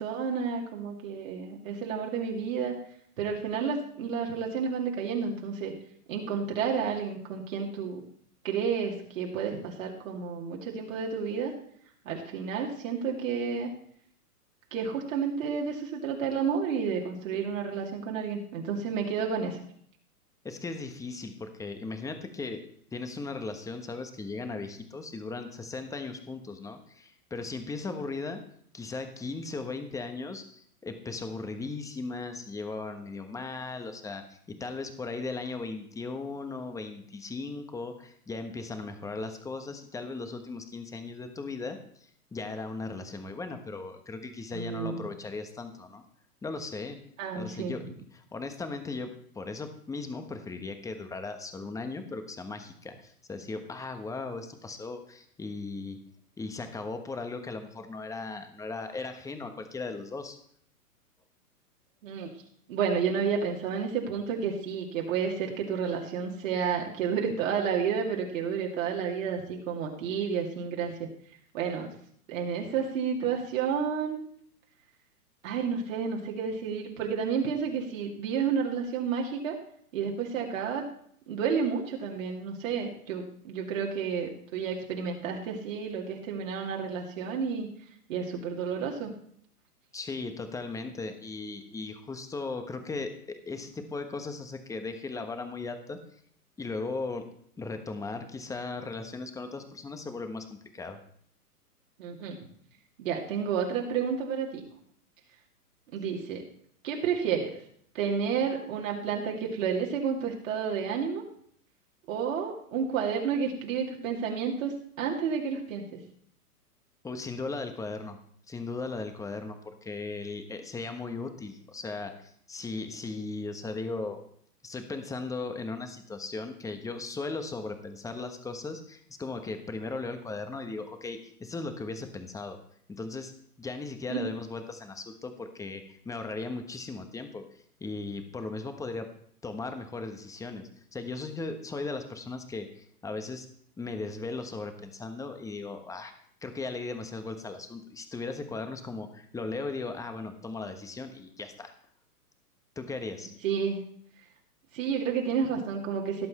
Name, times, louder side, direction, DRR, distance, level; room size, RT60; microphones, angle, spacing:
voice 1, 0.0-2.8 3.2-5.7 6.1-8.0 8.4-11.5 12.0-13.7 14.7-19.6 44.5-45.1 47.2-47.8 62.0-62.3 62.7-71.1 71.5-71.9 72.3-74.3 75.4-79.6 79.9-80.8 81.3-87.7 88.1-89.1 102.0-102.4 103.0-104.6 105.9-106.4 106.8-107.6 107.9-111.2 112.1-116.0 134.1-134.3 153.4-153.8 154.7-156.3, right 6 dB, 55° right, -1 dB, 2.7 m, -31 dB
voice 2, 20.4-22.6 22.9-28.4 28.7-46.0 46.4-47.0 47.3-47.8 48.1-56.0 56.4-60.4 89.9-96.0 96.6-101.0 117.0-118.2 118.5-124.2 124.6-132.6 132.9-133.3 133.6-139.1 139.4-143.5 143.8-146.1 146.4-151.7 152.8-153.3, left 3 dB, 5° left, 7 dB, 1.2 m, -37 dB
17.0 x 7.8 x 4.3 m, 0.64 s
figure-of-eight pair, 115°, 46 cm